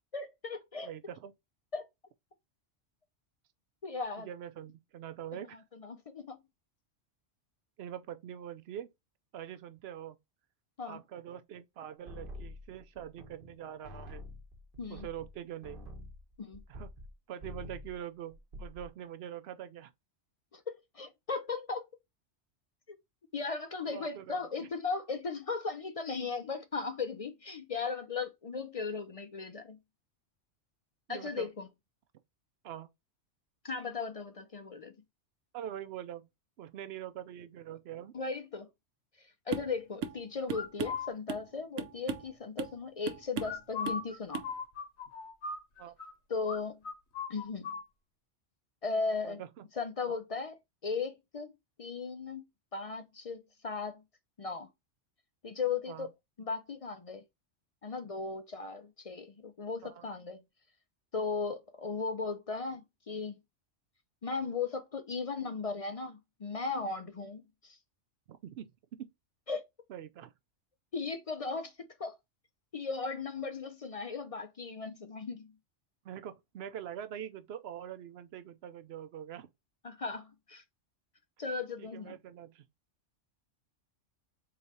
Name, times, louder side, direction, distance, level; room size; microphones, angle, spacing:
voice 1, 0.1-0.9 1.7-1.8 3.8-4.3 5.8-6.4 10.8-11.0 14.8-15.1 16.4-16.6 20.5-21.8 23.3-29.8 31.1-31.7 33.6-34.9 38.1-38.7 39.2-44.4 46.3-46.8 47.3-47.7 48.8-49.4 49.8-50.6 50.8-51.5 51.8-52.4 52.7-54.0 54.4-54.7 55.4-56.1 56.4-57.2 57.8-60.4 61.1-63.4 64.2-67.8 69.5-69.6 70.9-72.2 72.7-75.5 79.8-80.6 81.4-82.2, left 4 dB, 50° left, 0.4 m, -37 dB
voice 2, 0.8-1.3 4.2-5.6 7.8-8.9 9.3-10.2 10.9-14.2 14.9-15.8 16.7-16.9 17.3-19.9 23.9-24.7 31.1-31.5 32.6-32.9 35.5-36.3 36.6-38.1 45.8-45.9 49.2-49.6 50.1-50.2 55.9-56.1 59.8-60.1 68.3-69.1 69.9-70.3 76.0-79.5 81.8-82.6, right 10 dB, 65° right, 0.8 m, -44 dB
sound 1, 12.1-13.6 13.8-17.1 17.4-18.0 18.3-18.9, left 1 dB, 50° right, 1.1 m, -47 dB
sound 2, 39.5-39.7 40.0-40.2 40.5-41.5 41.8-42.3 42.6-42.8 43.1-43.6 43.9-44.1 44.3-44.5, right 6 dB, 90° right, 1.0 m, -37 dB
sound 3, 40.5-41.1 43.4-46.1 46.4-46.6 46.8-47.8, left 5 dB, 65° left, 1.2 m, -38 dB
3.8 x 2.7 x 4.6 m
omnidirectional pair, 1.2 m